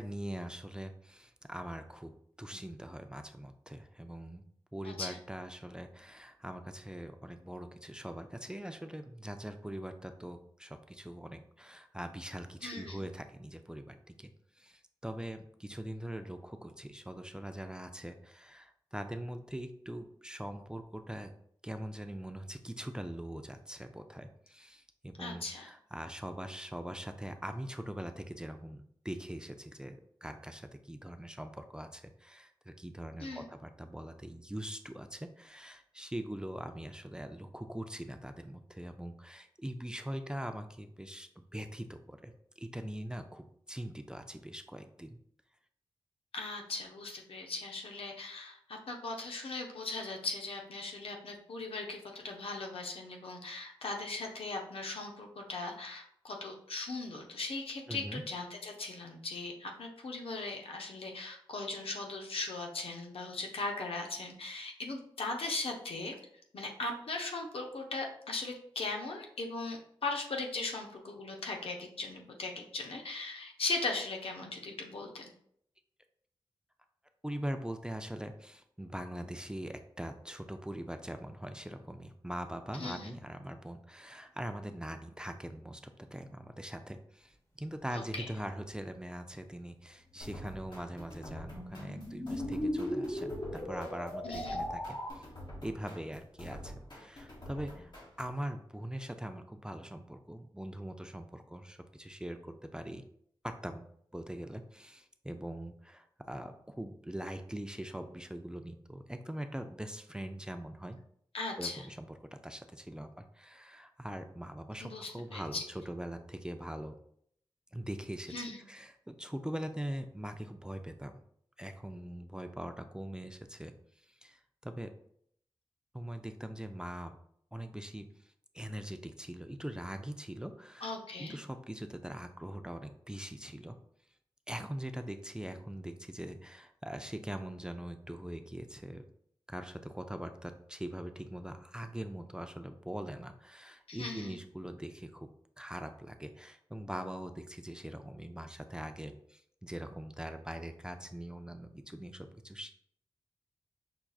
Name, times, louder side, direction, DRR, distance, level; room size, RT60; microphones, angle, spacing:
voice 1, 0.0-4.4 4.7-14.3 14.6-21.3 21.6-45.2 57.9-58.2 77.2-95.3 95.6-97.9 98.2-103.0 103.4-103.8 104.1-111.0 111.6-117.0 117.7-121.1 121.6-124.9 125.9-127.2 127.5-128.1 128.5-130.9 131.2-133.8 134.5-139.1 139.5-145.3 145.6-152.7, right 1 dB, 10° right, 7 dB, 0.4 m, -42 dB
voice 2, 4.8-5.2 12.6-13.0 25.2-25.7 33.2-33.5 46.3-66.1 66.5-75.3 82.8-83.1 87.9-88.2 94.2-94.6 111.3-111.9 114.8-115.6 118.3-118.6 130.8-131.4 143.9-144.4, left 3 dB, 75° left, 2 dB, 0.7 m, -39 dB
sound 1, 90.2-98.4, left 1 dB, 50° left, 1.3 m, -48 dB
sound 2, 90.2-95.1, left 1 dB, 30° left, 1.0 m, -38 dB
5.8 x 2.4 x 2.3 m, 0.68 s
cardioid pair, 50°, 10 cm